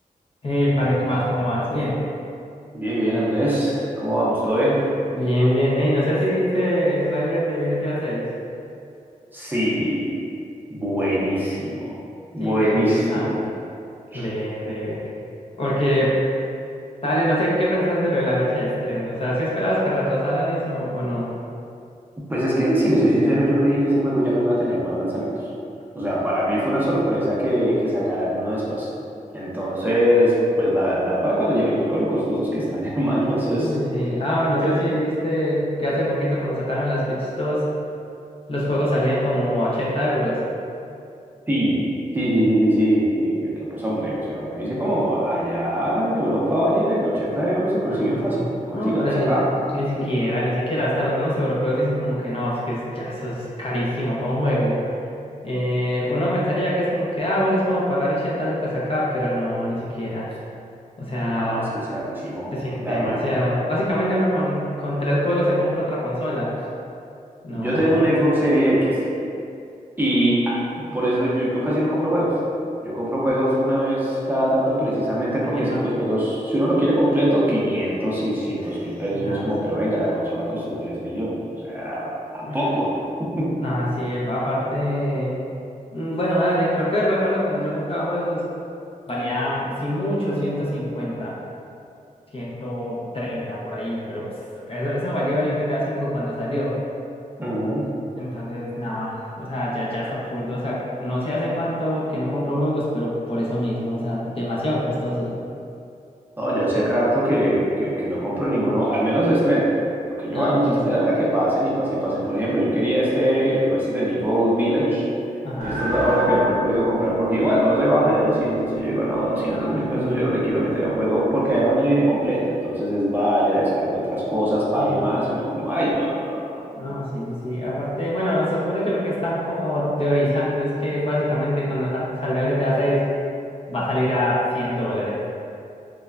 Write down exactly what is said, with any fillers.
Epa, ¿qué más? ¿Cómo vas? Bien. Bien, bien, Andrés. ¿Cómo vamos? ¿Todo bien? Bien, bien. Ey, no sé si viste el tráiler de G T A seis. Sí, buenísimo. Increíble, ¿no? Buenísimo. Increíble, increíble. Porque, dale, no sé qué pensaste de lo de la fecha de estreno. O sea, ¿si esperabas que retrasaran eso o no? Pues es que, si le soy sincero, yo creí que ese juego ya no iba a tener más lanzamientos. O sea, para mí fue una sorpresa que, que sacaran uno después. Entonces, pues la verdad, para cuando lleguemos con lo costosos que están, hermano, eso es... Uy, sí. Ah, bueno, yo sí viste que hace poquito cuando sacaron la Switch dos, los juegos salían como ochenta euros. Sí, sí, sí, sí, sí. Y que, que, pues hombre, o sea, uno dice como, allá en Europa vale ochenta euros, se consigue fácil. No, Consígalos dale, acá. ni siquiera, ni siquiera hasta algunos europeos dicen como que no, es que es- ya eso es carísimo para un juego. Eh, uno pensaría que es como que, ah, bueno, es como pagar ochenta lucas acá, pero no, ni siquiera. O No, es sea, que es carísimo. es in- demasiado. Básicamente uno con, con tres juegos se compra otra consola. Yo tengo un No. Xbox Series X y ah, por eso yo, yo casi no compro juegos. Yo compro juegos una vez cada tanto precisamente porque es que los juegos, si uno lo quiere completo, quinientos seiscientos mil pesos. Y es como, pero venga, la consola cuesta tres millones. O sea, tampoco. Ah, sí, aparte. mm, Bueno, dale, creo que recuerdo cuando yo compraba juegos, valía, sin mucho, ciento cincuenta ciento treinta por ahí, pero pues, eso, eso valió el G T A cinco cuando salió. Ujú. Entonces, nada, o sea, ya, ya es absurdo. O sea, no sé hace cuánto que no compro juegos, pero por eso mismo, o sea, demasiado costosos. No, yo hace rato que, que, que no compro ninguno, al menos de estreno. Porque yo, bueno, uso No, esperar a que pasen y pasen y pasen. Por ejemplo, yo quería este Resident Evil Village. Esta es ajá. la otra que no me he podido comprar porque igual no se baja de doscientos. Y yo digo, no, doscientos mil pesos yo no le quiero meter a un juego porque además no viene completo. Entonces es vaya, descarga otras cosas, pague más. Y uno como, ay, no, no, no, no, no. No, sí, sí, sí. Aparte, bueno, se supone que lo que están como teorizando es que básicamente cuando sa- salga el G T A seis va a salir a cien dólares.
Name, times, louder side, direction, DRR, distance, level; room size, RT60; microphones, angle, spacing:
voice 1, 0.4-2.0 5.1-8.3 12.4-12.8 13.1-13.3 14.1-15.0 15.6-16.2 17.0-21.3 33.6-37.7 38.5-40.4 47.9-49.3 49.7-54.9 55.4-60.3 61.0-61.7 62.5-66.5 67.4-68.0 75.5-75.8 79.1-79.5 79.8-79.9 82.4-82.6 83.6-85.4 85.9-88.5 89.1-91.4 92.3-94.3 94.7-96.7 98.2-105.3 110.3-111.0 115.4-115.9 119.5-120.2 124.8-125.2 126.7-133.1 133.7-135.2, equal, 40° left, -6 dB, 0.5 m, -24 dB
voice 2, 2.7-4.9 9.3-10.1 10.7-11.9 12.3-13.3 14.1-14.2 22.3-25.4 25.9-28.9 29.3-33.7 34.6-34.9 41.5-41.8 42.1-49.5 50.0-50.1 61.4-63.2 67.5-69.0 70.0-72.3 72.8-82.9 83.2-83.5 97.4-97.9 106.4-109.7 110.1-115.0 115.6-126.6, equal, 15° right, -8 dB, 0.5 m, -22 dB
sound 1, 115.6-122.0, right 2 dB, 55° right, 0.6 m, -31 dB
3.2 x 2.0 x 2.3 m, 2.6 s
wide cardioid pair, 120°, 14 cm